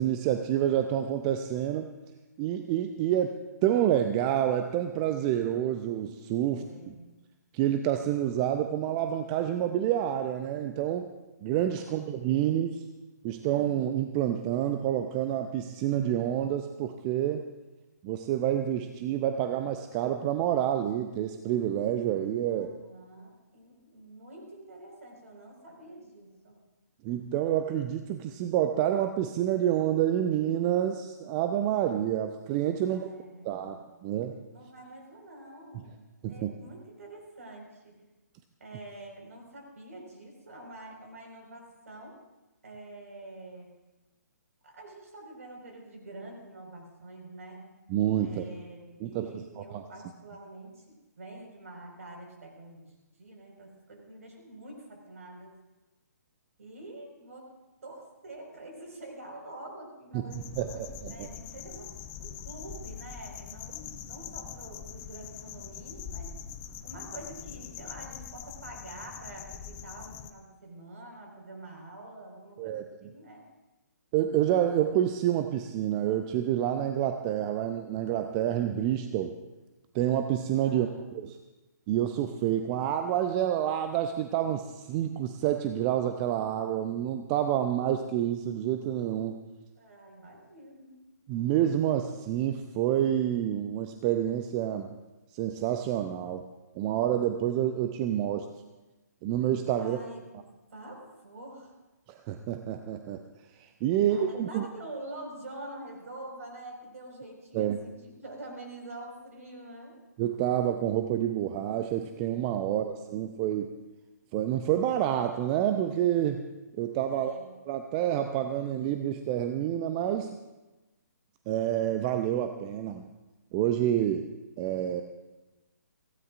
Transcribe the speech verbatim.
iniciativas já estão acontecendo e, e, e é tão legal, é tão prazeroso o surf que ele está sendo usado como alavancagem imobiliária, né? Então, grandes condomínios estão implantando, colocando a piscina de ondas, porque você vai investir, vai pagar mais caro para morar ali, ter esse privilégio aí. É... Muito interessante, eu não sabia disso. Então, eu acredito que se botarem uma piscina de onda em Minas, Ave Maria, o cliente não vai botar, né? Não vai mesmo, não. É muito interessante. É, não sabia disso, é uma, uma inovação. É, a gente está vivendo um período de grandes inovações, né? Muita, É, muita e eu, transformação. particularmente, venho de uma, da área de tecnologia, né? Então, essas coisas me deixam muito fascinadas. E vou torcer para isso chegar logo aqui no Brasil, né? Que seja para o clube, né? Não, não só para os grandes condomínios, mas uma coisa que, sei lá, a gente possa pagar para visitar no final de semana, fazer uma aula, alguma coisa assim, né? Eu, eu já eu conheci uma piscina, eu tive lá na Inglaterra, lá em- na Inglaterra, em Bristol, tem uma piscina de ondas e eu surfei com a água gelada, acho que estavam cinco, sete graus aquela água, não estava mais que isso de jeito nenhum. Ah, imagino. Mesmo assim, foi uma experiência sensacional. Uma hora depois eu, eu te mostro. No meu Instagram. Ai, por favor. E Nada que o Love John não resolva, né? Que dê um jeitinho assim é, de, de amenizar o frio, né? eu tava com roupa de borracha e fiquei uma hora assim, foi, foi, não foi barato, né? Porque eu tava lá É, na terra pagando em libra esterlina, mas é, valeu a pena. Hoje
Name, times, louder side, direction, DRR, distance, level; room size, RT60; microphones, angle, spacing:
voice 1, 0.0-1.9 2.4-7.0 7.5-11.1 11.4-12.8 13.2-17.4 18.0-22.7 27.0-33.1 33.4-34.4 36.2-36.5 47.9-48.4 49.0-49.8 60.1-61.3 72.6-72.8 74.1-79.3 79.9-80.9 81.1-81.4 81.9-89.4 91.3-94.9 95.3-96.4 96.8-98.5 99.2-100.0 102.1-103.2 103.8-104.7 107.5-107.8 110.2-113.7 114.3-116.4 116.8-117.3 117.7-120.3 121.5-123.0 123.5-124.3 124.6-125.0, right 11 dB, 25° right, 7 dB, 0.5 m, -28 dB
voice 2, 6.4-7.2 11.8-12.1 12.3-12.8 13.3-13.7 22.5-26.6 32.8-33.8 34.5-38.0 38.6-42.2 42.6-43.7 44.6-47.7 48.2-55.6 56.6-57.5 57.8-66.3 66.8-73.4 80.7-81.0 89.8-91.0 99.8-100.4 100.7-101.7 103.9-109.9 112.6-113.2 117.1-117.5, right 1 dB, 55° right, 1 dB, 4.9 m, -46 dB
sound 1, 60.3-70.3, left 8 dB, 20° left, 0.7 m, -43 dB
23.0 x 16.0 x 2.5 m, 1.1 s
figure-of-eight pair, 130°, 9 cm